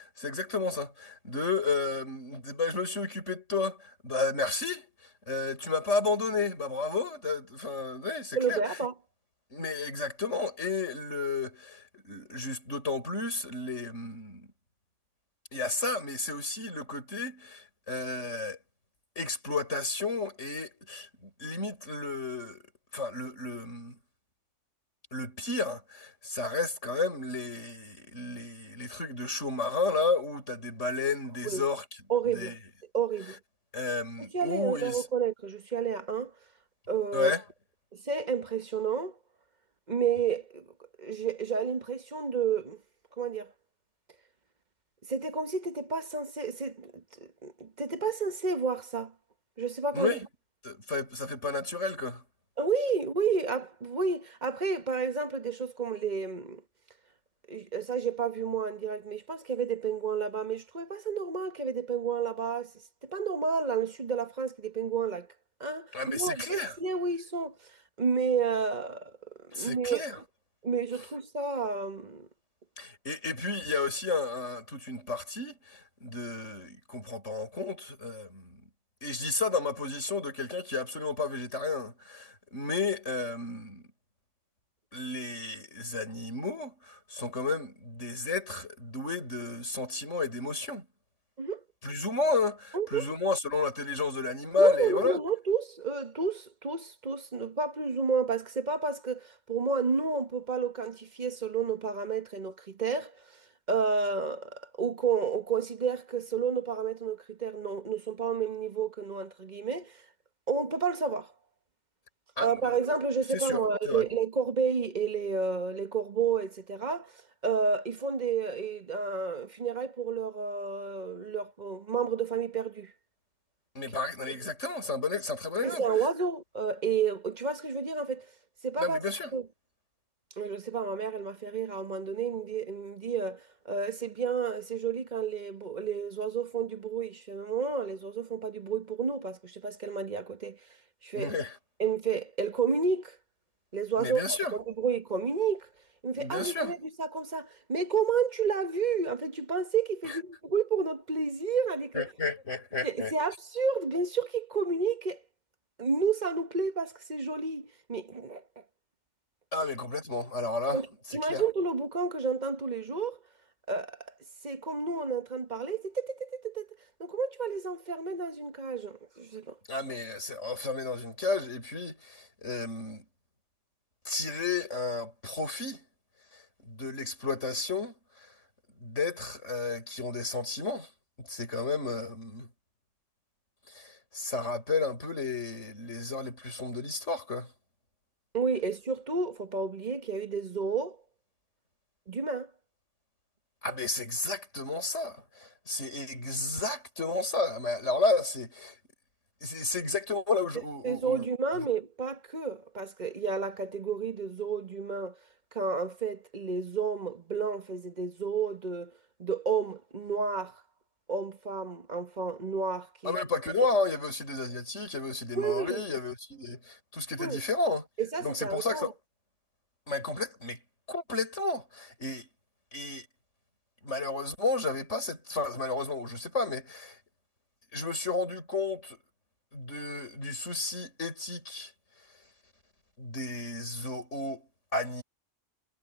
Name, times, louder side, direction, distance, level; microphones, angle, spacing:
voice 1, 0.0-4.9 5.3-8.8 9.5-14.5 15.5-18.6 19.2-22.6 22.9-24.0 25.1-31.8 32.3-32.5 33.7-35.0 37.1-37.4 49.9-50.2 50.6-52.2 65.9-66.8 69.5-70.2 72.8-78.6 79.0-83.8 84.9-90.9 91.8-95.2 112.4-112.8 113.3-114.0 123.7-125.8 128.8-129.3 141.1-141.5 144.0-144.5 146.2-146.7 150.1-150.2 151.9-153.1 159.5-160.8 161.3-161.5 169.7-173.0 174.0-175.8 176.3-177.9 178.8-180.9 181.2-182.5 183.7-187.5 193.6-198.8 199.4-201.3 213.0-217.8 218.2-218.9 219.9-220.6 220.9-222.3 222.7-223.1 223.8-227.0 227.7-229.0 229.5-231.7 233.0-235.0, left 3 dB, 75° left, 5.8 m, -32 dB
voice 2, 8.3-8.9 31.4-31.6 32.1-32.6 32.9-33.4 34.2-36.3 36.9-37.3 37.9-39.2 39.9-40.6 41.0-42.8 43.2-43.5 45.1-49.1 49.6-50.1 52.6-56.6 57.5-62.7 63.0-65.3 65.6-67.6 68.0-69.1 69.4-70.0 70.6-72.3 91.4-91.6 92.7-93.1 94.6-103.4 103.7-110.0 110.5-111.3 112.4-122.9 124.3-124.4 125.6-128.3 128.6-129.0 129.3-129.5 130.4-140.6 141.0-141.3 141.8-143.2 143.7-145.7 146.0-152.1 152.8-155.2 155.8-158.6 160.7-160.9 161.1-163.2 163.7-164.0 164.4-166.7 167.0-169.6 188.3-191.0 192.1-192.5 200.8-205.2 205.5-208.9 209.2-210.6 211.1-213.2 213.6-213.7 215.3-215.8 217.2-217.4 218.0-218.9, right 5 dB, 40° right, 1.4 m, -31 dB
omnidirectional pair, 1.3 m